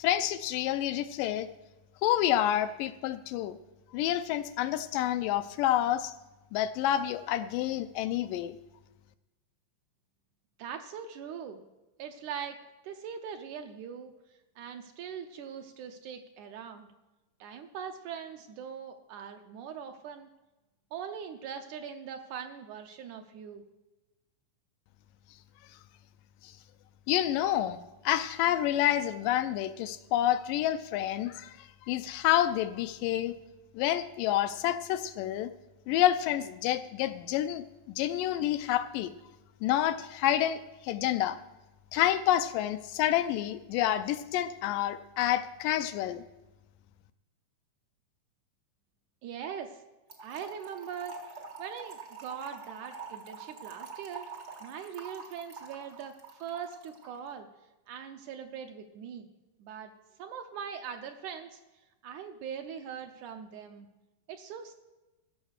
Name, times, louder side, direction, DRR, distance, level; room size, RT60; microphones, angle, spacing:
voice 1, 0.0-1.5 2.0-3.6 3.9-6.1 6.5-8.6 26.4-26.5 27.1-27.8 28.1-33.4 33.7-35.5 35.9-39.1 39.6-41.4 41.9-46.2, left 12 dB, 80° left, 11 dB, 2.1 m, -28 dB
voice 2, 10.6-11.6 12.0-12.6 12.8-14.1 14.6-16.9 17.4-20.3 20.9-23.6 49.2-49.8 50.2-51.2 51.6-54.3 54.6-57.5 57.9-59.3 59.6-59.9 60.2-61.6 62.0-63.9 64.3-64.7, right 7 dB, 75° right, 6 dB, 1.9 m, -41 dB
Trickle dribble / Fill (with liquid), 50.1-57.2, right 4 dB, 55° right, 0.7 m, -46 dB
14.0 x 6.5 x 6.5 m, 1.1 s
omnidirectional pair, 4.0 m